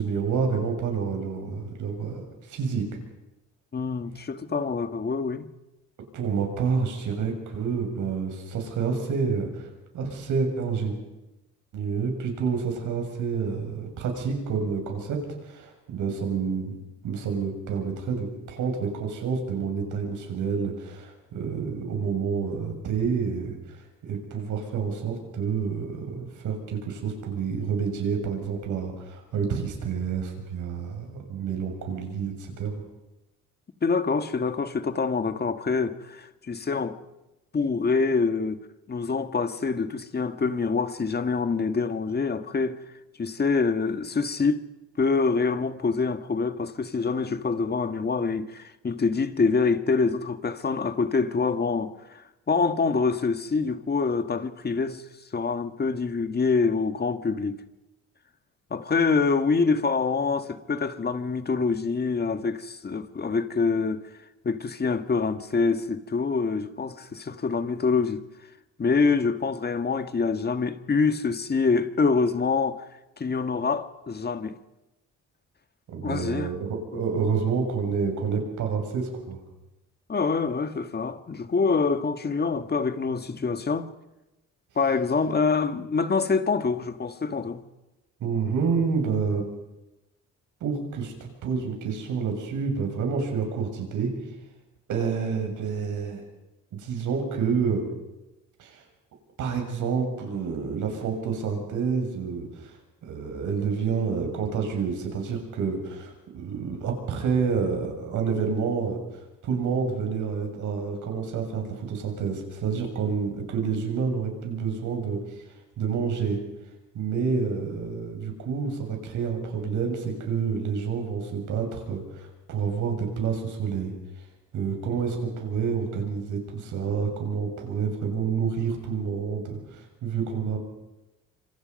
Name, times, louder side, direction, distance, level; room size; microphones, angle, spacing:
voice 1, 0.0-2.9 6.1-9.7 9.9-11.0 11.7-16.7 17.0-23.8 24.1-32.8 75.9-79.4 88.2-89.4 90.6-94.1 94.9-96.2 96.7-97.8 98.6-98.8 99.4-102.7 103.0-115.4 115.8-116.4 117.0-123.9 124.5-130.6, right 5 dB, 80° right, 6.8 m, -28 dB
voice 2, 3.7-5.5 33.8-37.0 37.5-42.8 43.2-44.7 45.0-55.0 55.3-57.6 58.7-64.0 64.4-68.2 68.8-72.8 73.2-74.6 76.0-76.5 76.9-77.0 80.1-83.9 84.8-87.6, left 4 dB, 35° left, 1.8 m, -25 dB
26.5 x 26.5 x 5.5 m
cardioid pair, 90°, 30 cm